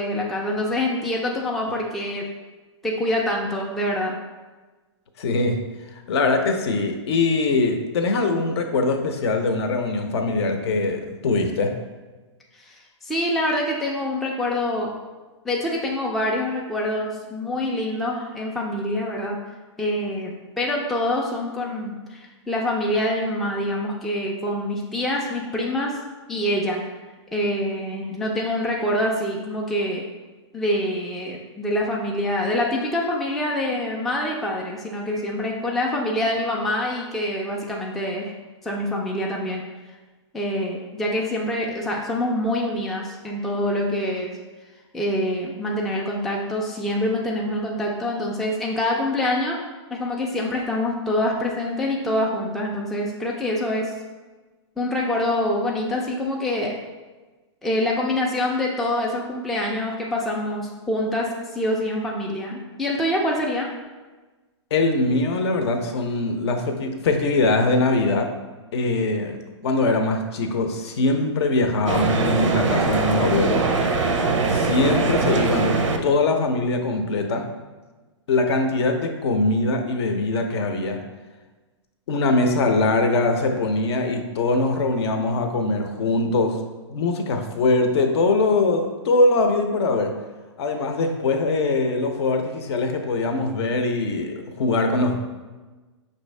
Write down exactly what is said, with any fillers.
de la casa. Entonces entiendo a tu mamá porque te cuida tanto, de verdad. Sí, la verdad que sí. ¿Y tenés algún recuerdo especial de una reunión familiar que tuviste? Sí, la verdad que tengo un recuerdo, de hecho que tengo varios recuerdos muy lindos en familia, ¿verdad? Eh, pero todos son con la familia de mi mamá, digamos que con mis tías, mis primas y ella. Eh, no tengo un recuerdo así como que de, de la familia, de la típica familia de madre y padre, sino que siempre es con la familia de mi mamá y que básicamente son mi familia también. Eh, ya que siempre, o sea, somos muy unidas en todo lo que es eh, mantener el contacto, siempre mantenemos el contacto, entonces en cada cumpleaños es como que siempre estamos todas presentes y todas juntas, entonces creo que eso es un recuerdo bonito, así como que eh, la combinación de todos esos cumpleaños que pasamos juntas, sí o sí en familia. ¿Y el tuyo cuál sería? El mío, la verdad, son las festi- festividades de Navidad. Eh, cuando era más chico, siempre viajábamos a la casa de mis abuelos. Siempre se iban toda la familia completa. La cantidad de comida y bebida que había. Una mesa larga se ponía y todos nos reuníamos a comer juntos. Música fuerte, todo lo, todo lo habido por haber. Además, después de los fuegos artificiales que podíamos ver y jugar con los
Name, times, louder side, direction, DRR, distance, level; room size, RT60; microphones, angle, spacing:
voice 1, 0.0-2.2 2.8-4.1 12.6-14.9 15.4-19.4 19.8-26.0 26.3-26.8 27.3-30.1 30.5-38.3 38.6-39.6 40.3-44.3 44.9-49.6 49.9-53.9 54.8-56.7 57.6-63.7, left 1 dB, ahead, -3 dB, 0.3 m, -25 dB
voice 2, 5.2-5.6 6.1-11.7 64.7-68.3 68.7-73.6 74.5-75.7 76.0-77.5 78.3-81.0 82.1-86.6 86.9-90.1 90.6-95.2, left 3 dB, 60° left, 5 dB, 0.7 m, -22 dB
Crowd Large Large Venue Tradeshow, 71.9-76.0, right 4 dB, 90° right, 0.6 m, -22 dB
5.7 x 2.7 x 3.2 m, 1.3 s
hypercardioid pair, 140°, 15 cm